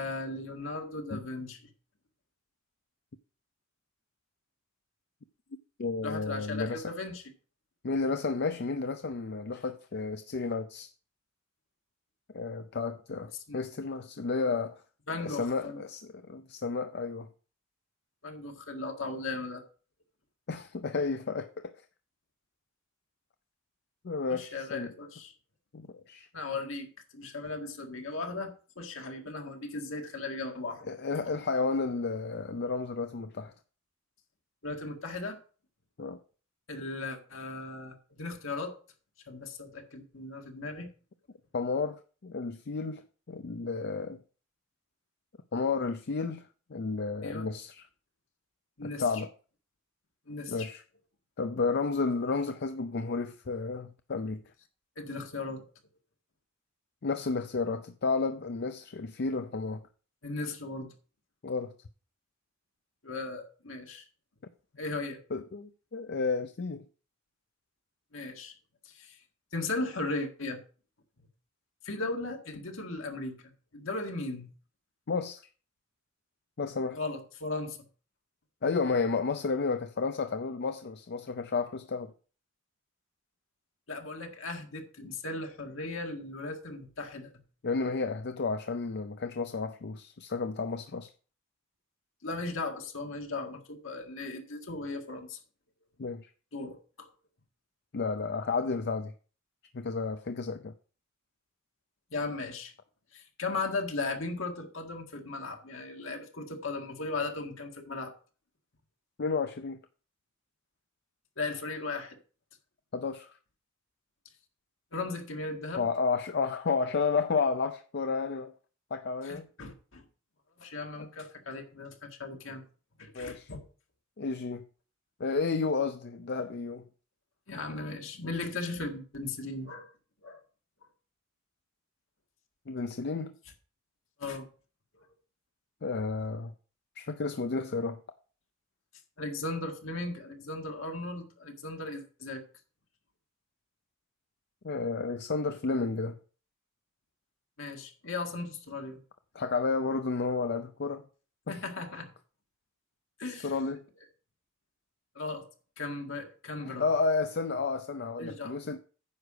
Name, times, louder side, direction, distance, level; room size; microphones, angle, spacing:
voice 1, 0.0-1.6 6.0-7.2 13.5-13.6 15.1-15.8 18.2-19.6 24.3-25.3 26.3-26.9 27.1-30.8 31.2-31.4 34.6-35.4 36.7-38.8 39.3-40.9 47.2-47.5 48.8-49.0 50.3-50.7 55.0-55.6 60.2-60.9 63.0-64.1 64.8-65.2 68.1-68.5 68.8-69.2 69.5-70.6 71.8-73.4 73.7-74.5 76.9-77.8 83.9-87.3 92.2-95.4 96.5-97.1 102.1-102.7 103.1-108.1 111.4-112.2 114.9-115.9 119.2-120.0 120.6-122.6 123.0-123.6 127.5-129.9 130.2-130.4 134.2-134.5 134.9-135.1 139.2-142.4 147.6-149.0 151.5-152.1 153.2-153.6 155.2-155.4 155.8-156.9 158.2-158.6, left 3 dB, 75° left, 1.9 m, -37 dB
voice 2, 5.8-6.9 7.8-10.9 12.3-14.8 15.1-17.3 20.5-21.7 24.0-24.9 25.7-26.3 30.9-33.5 36.0-36.2 41.5-44.2 45.5-46.4 46.7-47.8 49.0-49.3 50.5-50.8 51.4-54.4 57.0-59.8 61.4-61.7 65.3-66.8 75.1-75.4 76.6-77.0 78.6-82.1 87.6-91.1 96.0-96.3 97.9-99.1 99.7-100.7 109.2-109.8 112.9-113.3 115.8-118.5 118.9-119.5 123.1-123.5 124.2-124.7 125.2-126.9 132.7-133.3 135.8-136.5 137.0-138.0 144.6-146.2 149.3-151.0 151.5-151.6 153.4-153.9 156.6-158.8, left 4 dB, 55° left, 0.5 m, -31 dB
9.7 x 6.4 x 4.9 m
head